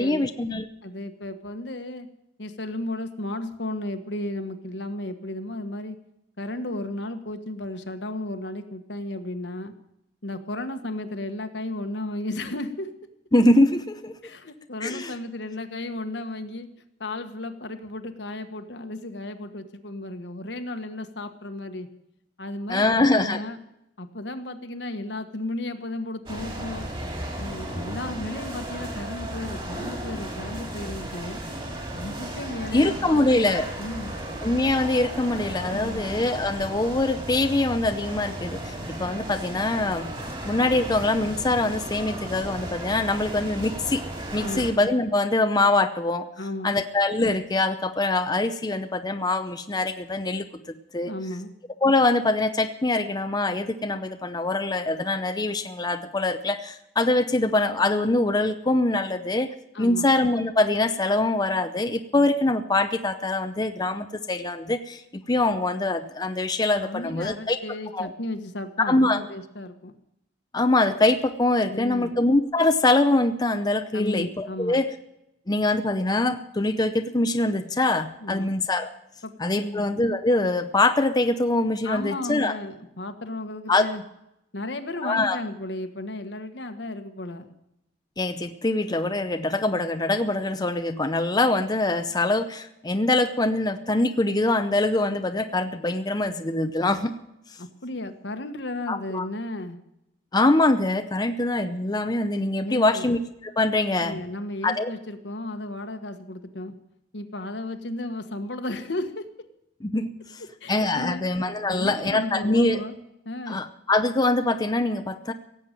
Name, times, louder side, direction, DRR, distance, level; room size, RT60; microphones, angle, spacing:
voice 1, 0.0-0.7 13.3-14.1 14.8-15.1 22.7-23.4 32.7-33.7 34.4-40.1 40.4-44.0 44.3-46.3 46.6-51.1 51.8-59.5 59.8-65.0 65.3-67.6 67.9-68.1 68.9-69.2 70.5-74.9 75.5-78.9 79.4-82.5 83.7-83.9 85.0-85.4 88.2-97.1 98.9-99.3 100.3-104.2 104.6-104.9 109.9-110.4 110.7-112.8 113.5-115.3, left 2 dB, 25° left, 7 dB, 0.7 m, -23 dB
voice 2, 0.8-2.1 2.4-6.0 6.4-9.7 10.2-12.9 14.2-16.7 17.0-21.9 22.4-23.6 24.0-26.9 27.4-31.4 31.9-33.4 33.8-34.1 35.7-36.0 44.4-44.7 46.4-46.7 51.1-51.5 59.7-60.1 66.8-69.9 71.7-72.1 73.9-74.8 78.2-78.5 79.2-79.9 81.8-84.0 84.5-87.5 97.6-99.8 102.6-103.0 104.0-106.7 107.1-109.3 110.6-111.2 111.7-112.9 113.2-113.6, left 1 dB, 70° left, 8 dB, 1.4 m, -34 dB
sound 1, 26.3-44.7, right 1 dB, 30° right, 4.1 m, -35 dB
17.0 x 8.0 x 9.0 m, 0.84 s
head